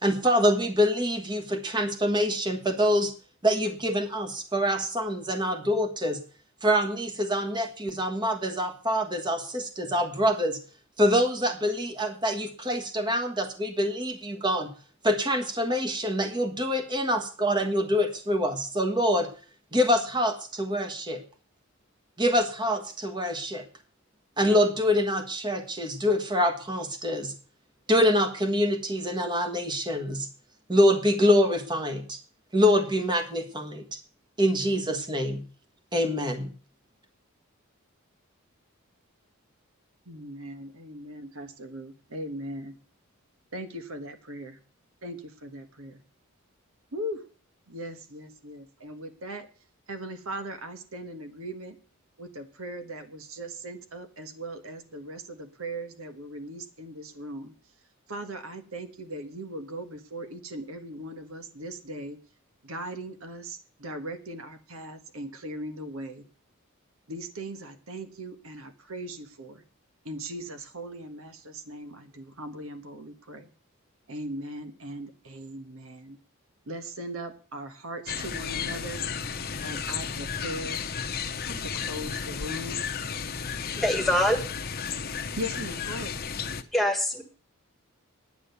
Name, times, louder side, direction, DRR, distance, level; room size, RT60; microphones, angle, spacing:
voice 1, 0.0-3.1 3.4-6.2 6.6-10.6 11.0-14.7 15.0-19.3 19.7-21.2 22.2-23.6 24.4-27.3 27.9-30.3 30.7-32.2 32.5-33.8 34.4-35.4 35.9-36.5, equal, 20° right, 6 dB, 1.4 m, -25 dB
voice 2, 40.1-42.7 43.5-44.6 45.0-46.0 46.9-47.2 47.7-49.5 49.9-51.8 52.2-57.5 58.1-62.2 62.6-66.2 67.1-69.6 70.0-73.5 74.1-76.2 76.7-79.0 79.6-80.9 81.6-82.8 85.4-86.1, right 1 dB, 70° right, 8 dB, 1.4 m, -39 dB
sound 1, 78.1-86.6, left 6 dB, 45° left, 0.9 m, -33 dB
voice 3, 83.8-84.4 86.7-87.2, left 1 dB, ahead, 2 dB, 1.8 m, -24 dB
9.9 x 9.5 x 6.9 m, 0.40 s
head